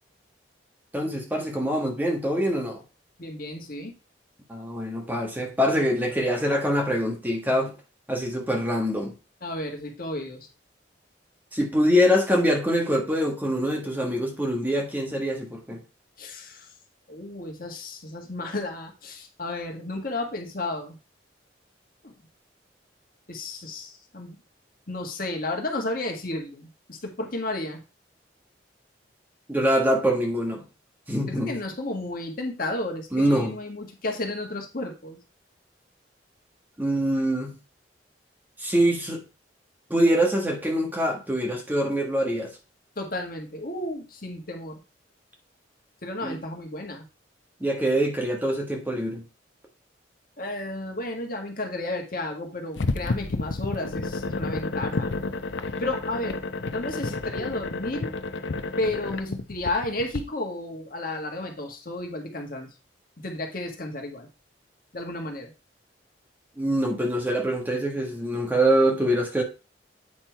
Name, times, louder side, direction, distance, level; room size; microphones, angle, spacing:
voice 1, 0.9-2.8 4.5-7.7 8.1-9.1 11.5-15.8 29.5-30.6 31.1-31.5 33.1-33.5 36.8-37.5 38.6-39.2 39.9-42.5 46.2-46.4 47.6-49.2 66.6-69.4, equal, 10° right, 1.4 m, -24 dB
voice 2, 3.2-3.9 9.4-10.5 16.2-16.7 17.1-21.0 22.0-22.1 23.3-24.4 24.9-27.8 31.3-35.2 42.9-44.8 46.0-47.0 50.4-55.1 55.8-56.4 56.7-58.1 58.8-62.7 63.2-64.3 64.9-65.5, left 2 dB, 50° left, 1.6 m, -32 dB
sound 1, 52.8-60.2, left 3 dB, 80° left, 0.7 m, -31 dB
8.6 x 4.3 x 4.6 m
head